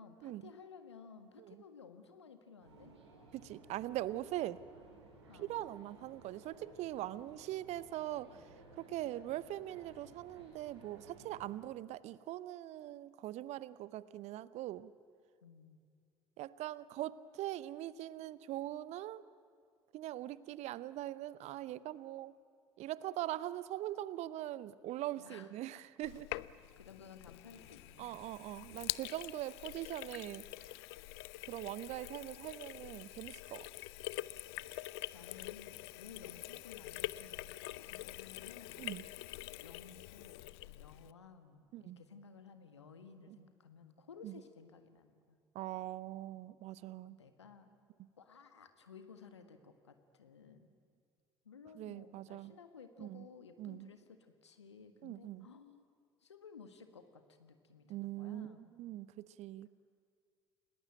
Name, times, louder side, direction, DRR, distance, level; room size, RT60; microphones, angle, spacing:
voice 1, 0.0-3.0 5.3-5.5 15.4-15.8 25.1-25.5 26.8-28.1 35.1-38.8 39.6-45.4 47.0-47.7 48.2-50.7 51.4-55.9 56.2-58.7, left 6 dB, 80° left, 8 dB, 1.6 m, -56 dB
sound 1, 2.6-11.4, right 2 dB, 75° right, 4.6 m, -59 dB
voice 2, 3.3-4.6 5.3-8.5 8.8-14.9 16.4-19.2 19.9-22.3 22.8-26.3 28.0-30.5 31.5-33.7 38.8-39.1 41.7-42.0 43.3-43.4 44.2-44.4 45.5-47.2 48.0-48.1 51.7-52.5 53.0-53.3 53.6-53.9 55.0-55.5 57.9-59.7, right 14 dB, 50° right, 19 dB, 0.8 m, -42 dB
Sink (filling or washing), 26.0-41.1, left 19 dB, 65° left, 0.5 m, -45 dB
29.5 x 18.5 x 9.0 m, 2.3 s
figure-of-eight pair, 55°, 14 cm